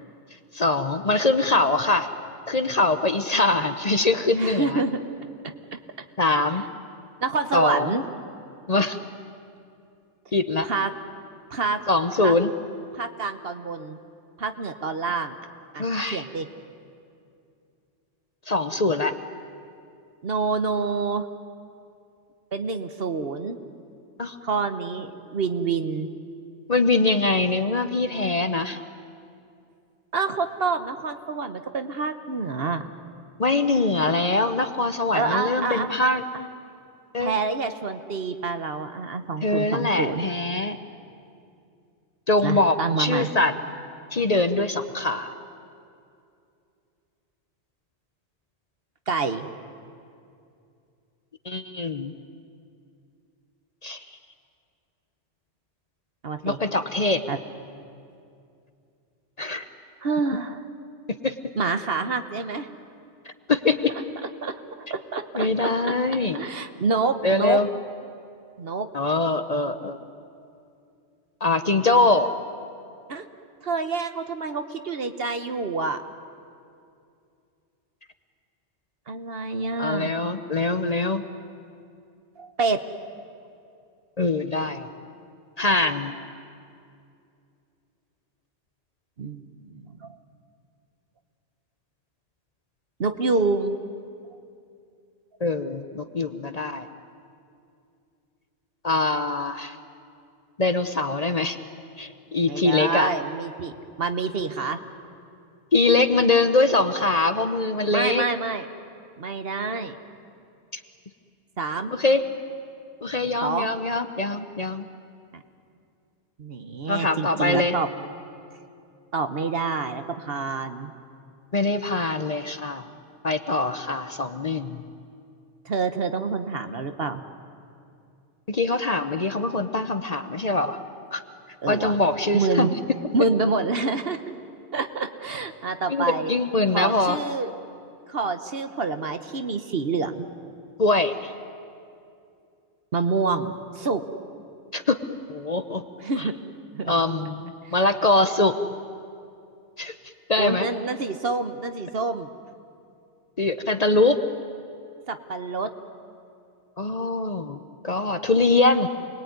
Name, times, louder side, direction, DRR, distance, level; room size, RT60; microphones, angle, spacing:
voice 1, 0.5-2.1 2.5-4.8 6.2-6.6 7.5-8.0 8.7-9.0 10.3-10.7 11.9-12.5 15.8-16.3 18.5-19.1 24.2-24.4 26.7-28.8 33.4-36.2 37.1-37.3 39.4-40.8 42.3-43.5 44.1-45.3 51.4-52.1 53.8-54.0 56.4-57.2 59.4-59.6 61.2-61.3 63.5-63.9 65.3-66.4 67.2-67.7 68.9-70.0 71.4-72.3 79.8-81.3 84.2-84.9 85.6-86.2 95.4-96.9 98.8-99.8 100.6-101.6 102.0-103.1 105.7-108.2 111.9-112.2 113.0-114.9 116.9-117.8 121.5-122.8 123.2-124.8 128.5-130.8 131.1-131.2 131.7-132.7 135.9-137.2 140.8-141.3 144.7-145.0 145.3-145.8 146.9-148.6 149.8-149.9 150.3-150.7 153.4-154.2 156.8-158.9, left 2 dB, 40° left, 9 dB, 0.9 m, -23 dB
voice 2, 4.4-5.0 7.2-8.0 10.6-10.9 11.5-11.8 12.2-12.4 12.9-14.0 14.4-15.3 15.7-16.5 20.2-21.3 22.5-23.6 24.4-26.1 30.1-32.9 35.1-36.5 37.2-40.2 42.4-43.3 49.1-49.5 56.2-56.6 57.3-57.4 60.0-60.6 61.6-62.7 64.4-65.7 66.3-67.6 68.6-68.9 73.1-73.2 73.6-76.0 79.1-80.1 82.4-82.8 89.2-90.2 93.0-93.8 102.5-103.7 104.0-104.8 107.9-108.7 109.2-110.0 111.6-111.9 113.4-113.7 116.4-117.9 119.1-120.9 125.6-127.2 131.6-132.0 132.3-132.7 133.1-134.2 134.7-136.3 136.7-137.5 138.1-140.2 142.9-144.0 146.0-146.3 146.7-146.9 147.6-147.7 150.4-152.3 155.1-155.7, right 4 dB, 55° right, 9 dB, 1.3 m, -27 dB
28.5 x 21.0 x 9.5 m, 2.5 s
omnidirectional pair, 1.2 m